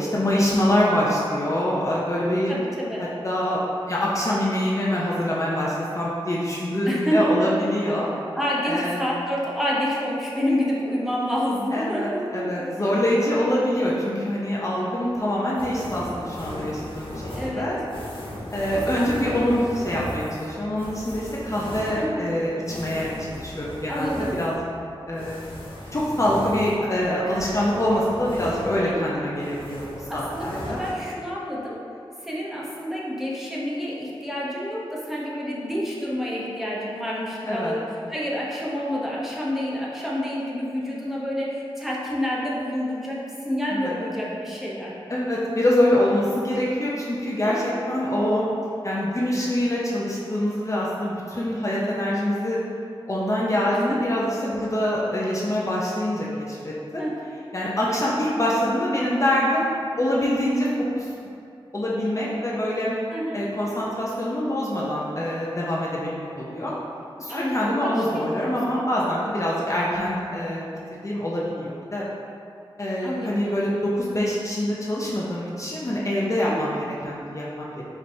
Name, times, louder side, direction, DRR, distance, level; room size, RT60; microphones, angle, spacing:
voice 1, 0.0-2.5 3.2-3.6 3.9-8.1 8.6-9.0 11.7-17.2 17.6-17.8 18.5-24.5 25.1-25.4 25.9-30.8 37.5-37.8 43.7-43.9 45.1-48.4 48.8-52.6 53.1-57.0 57.5-61.1 61.7-63.0 63.3-66.8 67.2-70.7 71.0-72.1 72.8-77.7, left 1 dB, 35° left, -6 dB, 0.6 m, -25 dB
voice 2, 2.5-3.1 6.8-7.5 8.4-12.9 17.3-17.7 18.7-19.1 21.9-22.2 23.9-24.4 27.2-27.3 28.8-29.1 30.1-31.8 32.2-44.9 47.4-47.7 53.7-54.0 57.0-57.3 63.1-63.4 67.3-67.7 68.1-68.9 73.0-73.5 76.4-76.7, equal, 5° right, -6 dB, 0.9 m, -28 dB
sound 1, 15.6-29.1 29.3-30.9, left 1 dB, 65° left, 0.8 m, -36 dB
5.2 x 3.0 x 2.7 m, 2.5 s
cardioid pair, 55°, 10 cm